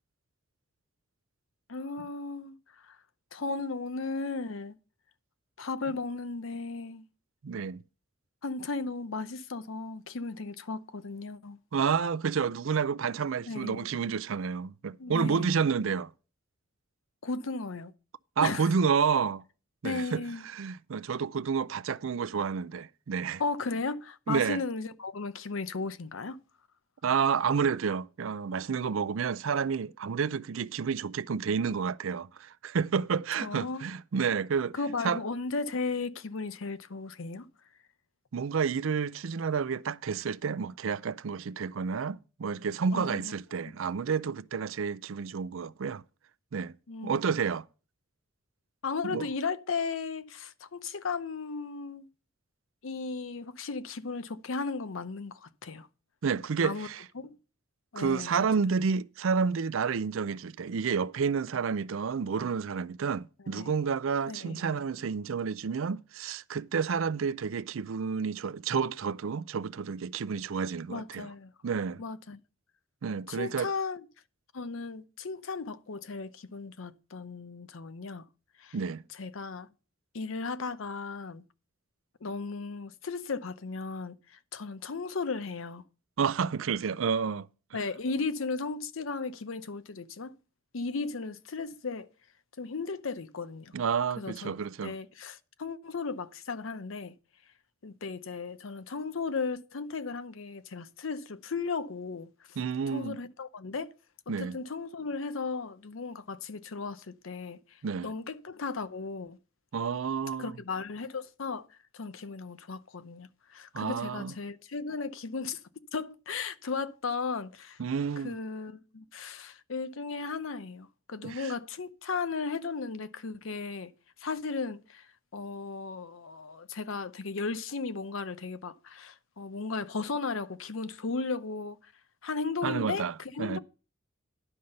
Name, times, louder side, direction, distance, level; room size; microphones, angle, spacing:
voice 1, 1.7-2.5 2.9-3.0 3.3-4.8 5.6-7.0 8.4-11.6 13.5-13.9 15.0-15.5 17.2-17.9 18.4-18.6 19.8-20.4 23.4-26.4 33.4-33.9 34.7-37.4 42.9-43.3 46.9-47.2 48.8-52.1 52.8-55.9 56.6-56.9 57.2-57.3 57.9-58.5 63.5-63.8 64.3-64.8 70.9-71.5 72.0-72.4 73.3-74.0 74.5-78.2 78.6-78.8 79.2-79.7 80.1-81.4 82.2-85.8 87.7-90.3 90.7-92.1 92.6-93.7 94.2-94.5 94.8-97.1 97.8-102.3 102.9-103.9 104.4-107.6 108.0-109.4 110.4-111.7 111.9-115.6 115.9-117.8 118.2-123.9 124.2-125.1 125.3-131.8 132.2-133.6, left 4 dB, 70° left, 0.7 m, -35 dB
voice 2, 7.4-7.8 11.7-16.1 18.4-19.4 19.8-23.4 24.3-24.6 27.0-34.8 35.0-35.2 38.3-46.0 46.5-46.8 47.0-47.6 49.0-49.3 56.2-57.0 58.0-71.3 71.6-72.0 73.0-73.7 78.7-79.0 86.2-87.5 93.7-94.9 102.6-103.2 104.3-104.6 107.8-108.1 109.7-110.5 113.7-114.3 117.8-118.4 121.2-121.5 132.6-133.6, right 6 dB, 70° right, 0.5 m, -30 dB
11.0 x 5.6 x 6.5 m
head